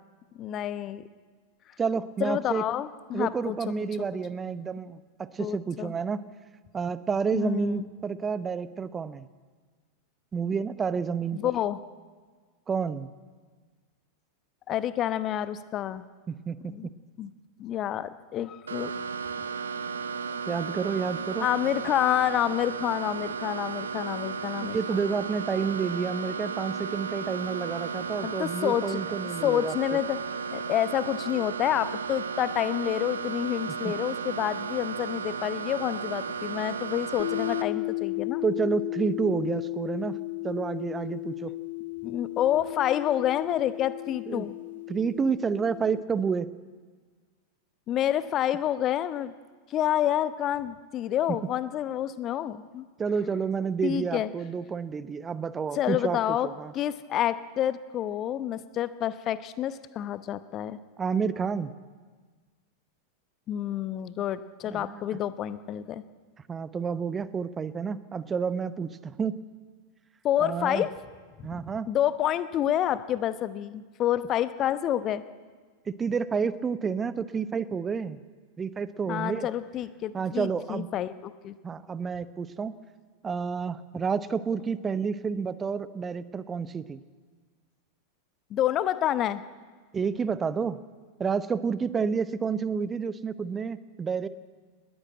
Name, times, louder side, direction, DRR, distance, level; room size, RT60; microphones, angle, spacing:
voice 1, 0.4-1.0 2.2-3.7 5.4-5.9 7.3-7.8 11.3-11.8 14.7-16.0 16.7-16.9 17.2-17.3 17.6-18.9 21.4-24.8 28.2-29.0 29.4-30.2 30.5-38.4 42.0-44.5 47.9-49.3 49.7-52.9 53.8-54.3 55.7-56.5 56.7-60.8 63.5-66.0 70.2-70.9 71.9-75.2 79.1-81.6 88.5-89.4, left 11 dB, 30° left, 14 dB, 0.9 m, -28 dB
voice 2, 1.8-2.6 3.1-6.2 6.7-9.3 10.3-11.4 12.7-13.1 16.3-16.6 20.5-21.5 24.6-30.0 33.8-33.9 38.4-40.2 40.4-41.5 44.3-44.5 44.9-46.5 53.0-56.7 61.0-61.7 64.7-65.0 66.5-69.4 70.4-70.9 71.4-71.9 75.9-78.2 78.6-79.5 80.1-80.9 81.6-82.7 83.2-87.0 89.9-90.8 91.2-94.3, right 6 dB, 20° right, 15 dB, 0.8 m, -30 dB
sound 1, 18.7-37.6, right 6 dB, 70° right, 0.9 m, -34 dB
sound 2, 37.2-46.0, left 24 dB, 55° left, 0.7 m, -34 dB
20.0 x 14.5 x 9.1 m, 1.5 s
figure-of-eight pair, 90°, 0 cm